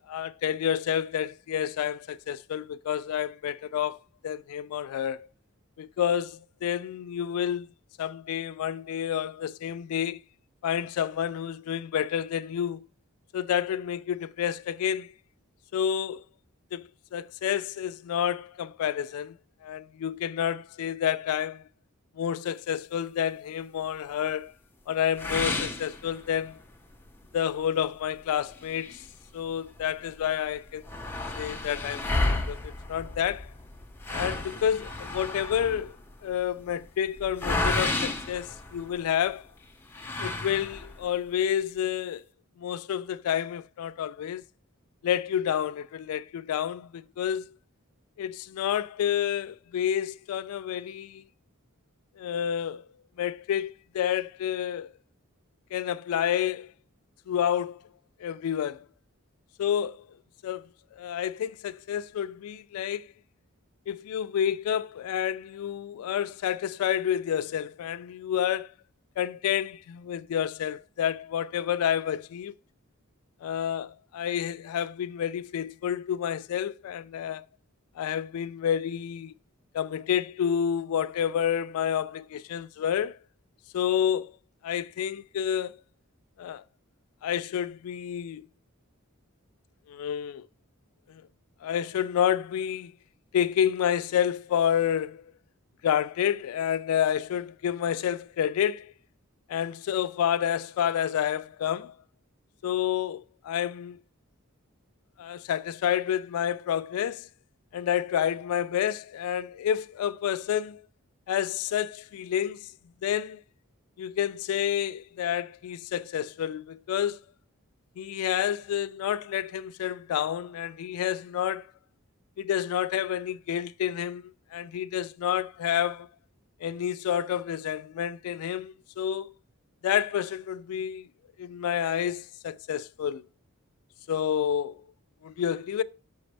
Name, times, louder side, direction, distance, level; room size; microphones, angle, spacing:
voice 1, 0.1-4.0 4.2-5.3 5.8-7.7 8.0-10.2 10.6-12.8 13.3-15.1 15.7-16.2 16.7-19.4 19.6-21.6 22.2-24.5 24.9-26.6 27.3-29.0 29.3-30.8 31.4-33.5 34.1-36.0 36.2-39.4 40.2-42.2 42.6-44.4 45.0-47.5 48.2-51.2 52.2-52.9 53.2-54.9 55.7-56.7 57.3-57.8 58.2-58.8 59.6-60.1 60.4-63.1 63.9-68.7 69.2-72.5 73.4-77.4 78.0-79.3 79.7-83.2 83.7-84.4 84.6-85.7 86.4-86.6 87.2-88.5 89.9-90.5 91.1-91.2 91.6-92.9 93.3-95.3 95.8-98.9 99.5-101.9 102.6-104.0 105.2-107.3 107.7-110.8 111.3-112.7 113.0-113.4 114.0-117.2 118.0-121.6 122.4-126.1 126.6-129.3 129.8-131.1 131.4-133.2 134.1-134.8 135.2-135.8, left 9 dB, 85° left, 0.3 m, -29 dB
sound 1, 25.2-26.6 27.1-27.2 27.6-27.7 28.5-29.8 30.2-30.3 30.5-39.2 39.9-41.1, left 2 dB, 10° left, 0.6 m, -32 dB
5.8 x 5.1 x 3.3 m
head